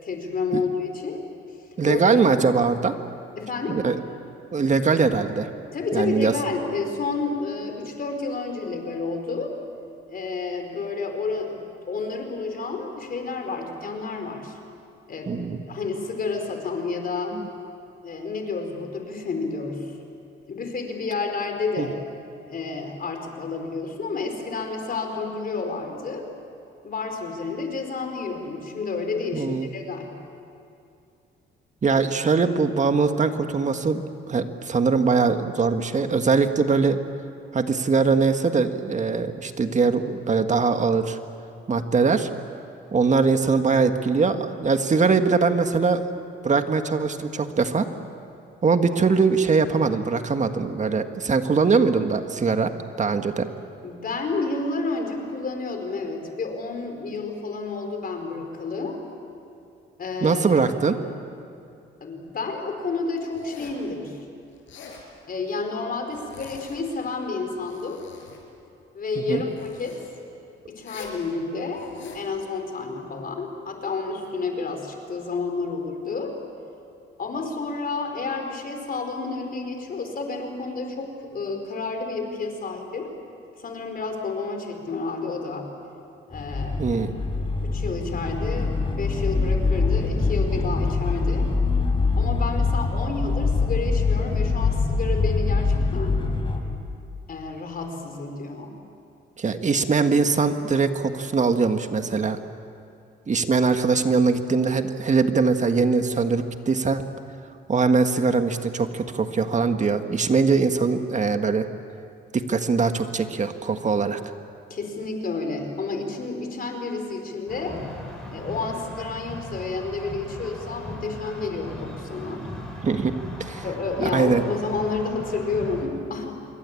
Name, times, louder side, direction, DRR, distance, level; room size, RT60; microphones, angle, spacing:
voice 1, 0.0-1.2 1.8-2.0 3.4-3.8 5.7-9.5 10.1-14.6 15.1-15.4 15.7-17.4 18.0-19.9 20.5-22.0 22.5-26.2 26.8-30.1 53.8-59.0 60.0-60.5 62.0-64.2 65.3-68.1 68.9-70.0 70.7-76.4 77.2-83.1 83.6-85.7 86.3-86.8 87.6-91.5 92.2-96.2 97.3-98.7 114.7-117.8 118.3-122.4 123.6-126.4, left 4 dB, 45° left, 4 dB, 4.6 m, -30 dB
voice 2, 1.8-2.9 3.7-4.0 4.5-5.5 5.9-6.3 15.3-15.6 17.3-17.5 21.8-21.9 29.3-29.7 31.8-37.0 37.5-41.2 41.7-42.3 42.9-46.1 46.4-47.9 48.6-52.7 53.0-53.5 60.2-61.0 69.2-69.4 86.8-87.1 99.4-102.4 103.3-107.0 107.7-111.7 112.3-114.2 122.8-123.1 123.4-123.6 124.0-124.4, right 4 dB, 35° right, 7 dB, 1.7 m, -22 dB
Zipper (clothing), 63.3-63.9 64.5-65.1 66.1-67.0 67.4-68.4 69.5-70.1 70.8-71.2 71.7-72.3, left 6 dB, 75° left, 5.9 m, -44 dB
sound 1, 86.3-96.6, left 4 dB, 25° left, 4.5 m, -24 dB
sound 2, 117.5-125.9, left 1 dB, 5° left, 8.0 m, -38 dB
27.0 x 22.5 x 8.6 m, 2.5 s
cardioid pair, 90°, 20 cm